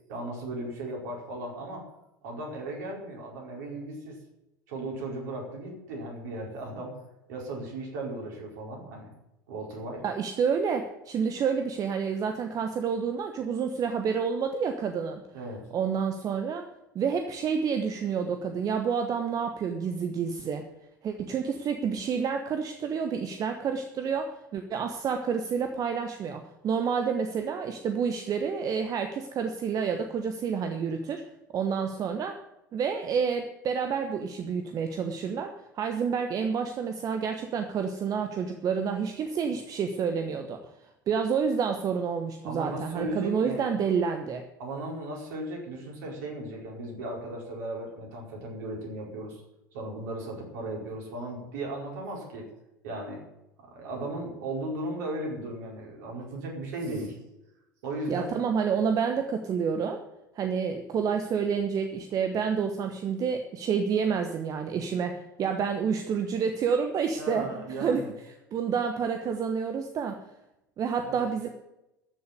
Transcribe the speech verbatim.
Ya nasıl böyle bir şey yapar falan ama adam eve gelmiyor. Adam eve ilgisiz. Çoluğu çocuğu bıraktı gitti. Yani bir yerde adam yasa dışı işlerle uğraşıyor falan. Hani Walter White. Ya işte öyle. Şimdi şöyle bir şey, hani zaten kanser olduğundan çok uzun süre haberi olmadı ya kadının. Evet. Ondan sonra ve hep şey diye düşünüyordu o kadın. Ya bu adam ne yapıyor gizli gizli? Çünkü sürekli bir şeyler karıştırıyor, bir işler karıştırıyor ve asla karısıyla paylaşmıyor. Normalde mesela işte bu işleri herkes karısıyla ya da kocasıyla hani yürütür ondan sonra ve e, beraber bu işi büyütmeye çalışırlar. Heisenberg en başta mesela gerçekten karısına, çocuklarına, hiç kimseye hiçbir şey söylemiyordu. Biraz o yüzden sorun olmuştu ama zaten. Hani kadın o yüzden delilendi. Ama nasıl söyleyecek ki? Düşünsene şey mi diyecek yani biz bir arkadaşla beraber metamfetamin üretimi yapıyoruz. Sonra bunları satıp para yapıyoruz falan diye anlatamaz ki. Yani adamın olduğu durum da öyle bir durum yani anlatılacak bir şey değil. O yüzden Ya tamam, hani ona ben de katılıyorum. Hani kolay söylenecek, işte ben de olsam şimdi şey diyemezdim yani eşime. Ya ben uyuşturucu üretiyorum da işte ya hani yani bundan para kazanıyoruz da ve hatta evet. bizim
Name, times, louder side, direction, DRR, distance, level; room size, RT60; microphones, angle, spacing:
voice 1, 0.1-1.8 2.2-4.2 4.7-6.9 7.3-9.1 9.5-10.0 15.3-15.6 42.4-43.7 44.6-49.4 49.7-52.5 52.8-53.2 53.7-57.2 57.8-58.3 67.2-68.1 71.0-71.2, right 1 dB, 60° right, -1 dB, 4.9 m, -36 dB
voice 2, 10.0-15.2 15.7-16.7 16.9-20.6 21.0-31.2 31.5-32.4 32.7-40.6 41.1-44.4 58.1-60.0 60.4-68.0 68.5-70.2 70.8-71.5, right 6 dB, 35° right, 6 dB, 1.2 m, -29 dB
14.0 x 6.9 x 9.5 m, 0.91 s
figure-of-eight pair, 75°, 11 cm